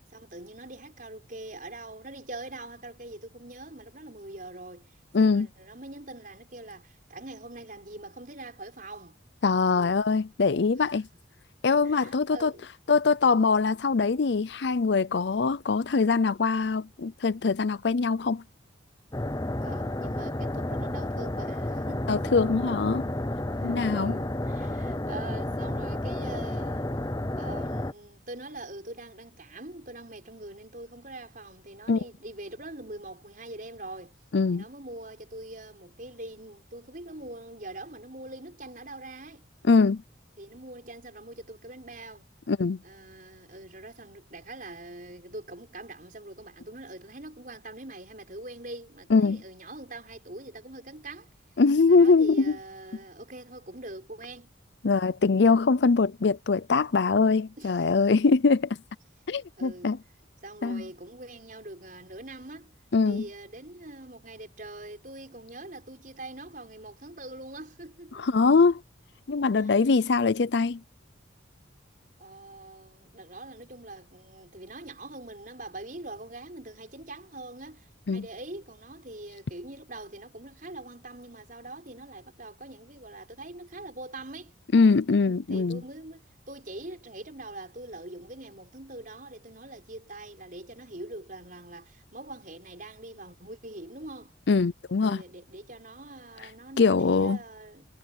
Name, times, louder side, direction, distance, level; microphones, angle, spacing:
voice 1, 0.1-9.2 9.7-10.0 10.8-11.0 11.8-12.7 19.6-22.3 23.6-26.9 27.4-34.1 34.5-39.4 40.4-42.3 42.8-51.3 51.8-54.5 57.6-58.2 59.6-60.0 60.4-62.7 63.0-68.3 69.6-69.7 72.2-84.5 85.5-94.3 95.0-97.9, right 2 dB, 45° right, 6.1 m, -43 dB
voice 2, 5.1-5.5 9.4-11.1 11.6-12.5 12.9-18.4 22.1-23.0 23.6-24.2 31.9-32.0 34.3-34.6 39.6-40.0 42.5-42.8 49.1-49.4 51.6-52.6 54.8-58.8 59.3-60.0 60.6-60.8 62.9-63.2 68.1-68.8 69.3-70.8 78.1-78.3 84.7-85.8 94.5-95.2 96.8-97.4, left 4 dB, 65° left, 0.5 m, -23 dB
sound 1, 19.1-27.9, left 1 dB, 20° left, 0.8 m, -31 dB
head